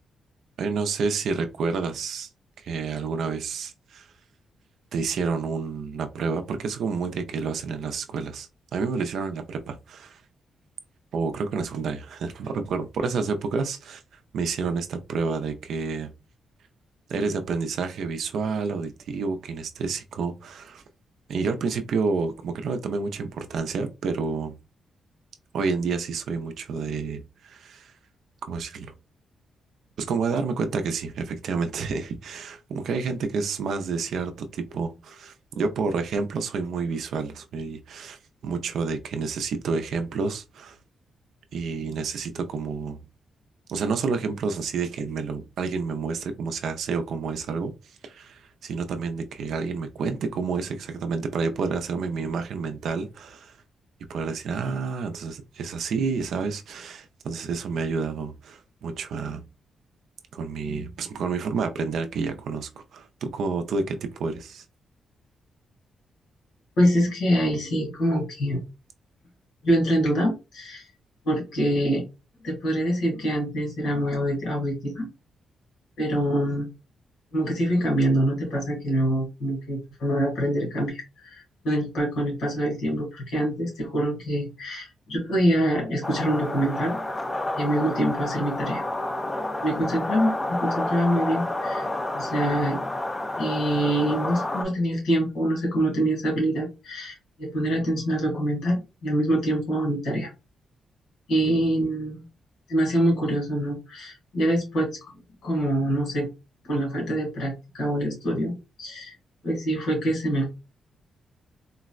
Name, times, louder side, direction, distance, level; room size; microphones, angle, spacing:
voice 1, 0.6-2.3 2.6-4.1 4.9-10.2 11.1-14.0 14.3-16.1 17.1-20.8 21.3-24.6 25.5-27.9 28.5-28.9 30.0-40.8 41.5-43.0 43.7-47.7 48.0-53.6 54.1-59.4 60.3-64.6 101.4-101.6, right 4 dB, 70° right, 0.4 m, -29 dB
voice 2, 66.8-68.6 69.6-70.8 71.2-72.0 72.4-75.1 76.0-76.7 77.3-87.0 87.6-88.8 89.6-91.9 92.1-92.9 93.4-100.3 101.3-102.2 102.7-104.9 105.4-106.3 106.7-109.1 109.4-110.4, right 1 dB, 85° left, 1.9 m, -25 dB
sound 1, 86.0-94.7, left 1 dB, 15° left, 0.3 m, -30 dB
3.8 x 2.1 x 2.4 m
wide cardioid pair, 150°, 0 cm